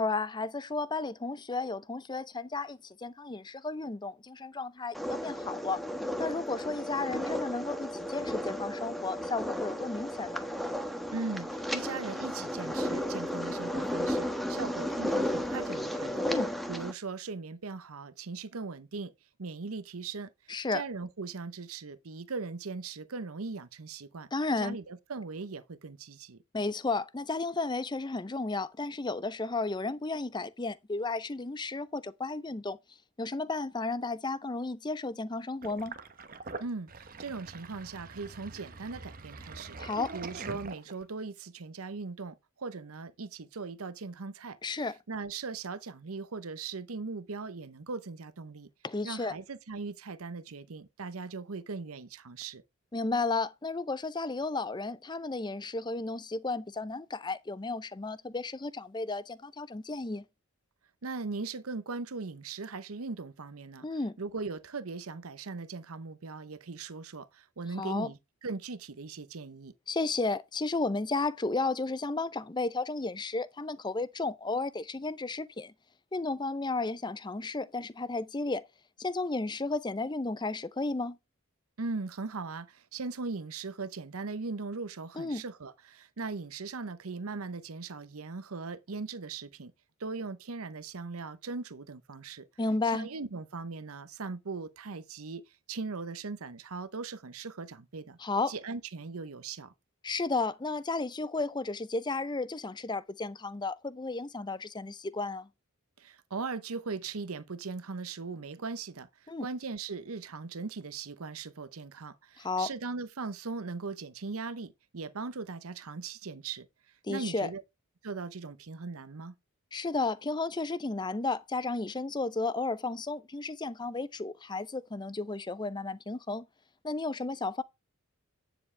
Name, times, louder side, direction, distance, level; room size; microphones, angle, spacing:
voice 1, 0.0-5.8 6.2-10.4 16.2-16.5 20.5-20.8 24.3-24.8 26.5-32.8 33.2-35.9 39.8-40.1 44.6-45.0 48.8-49.3 52.9-60.2 63.8-64.2 67.8-68.1 69.9-75.7 76.1-78.6 79.0-81.2 85.2-85.4 92.6-93.1 98.2-98.5 100.0-105.5 109.3-109.5 112.4-112.7 117.0-117.5 119.7-126.4 126.8-127.6, left 3 dB, 20° left, 0.5 m, -33 dB
sound 1, 4.9-16.9, equal, ahead, 1.2 m, -34 dB
voice 2, 11.1-16.3 16.7-19.1 19.4-20.3 20.7-24.3 24.6-26.4 36.6-39.8 40.1-44.6 45.1-48.7 49.0-52.6 61.0-63.8 64.2-69.7 81.8-89.7 90.0-92.5 92.9-95.4 95.7-98.2 98.5-99.7 106.0-116.7 117.1-117.6 118.0-119.3, right 4 dB, 80° right, 0.8 m, -39 dB
Sink (filling or washing), 35.6-41.2, right 3 dB, 40° right, 1.0 m, -44 dB
9.9 x 7.2 x 3.3 m
head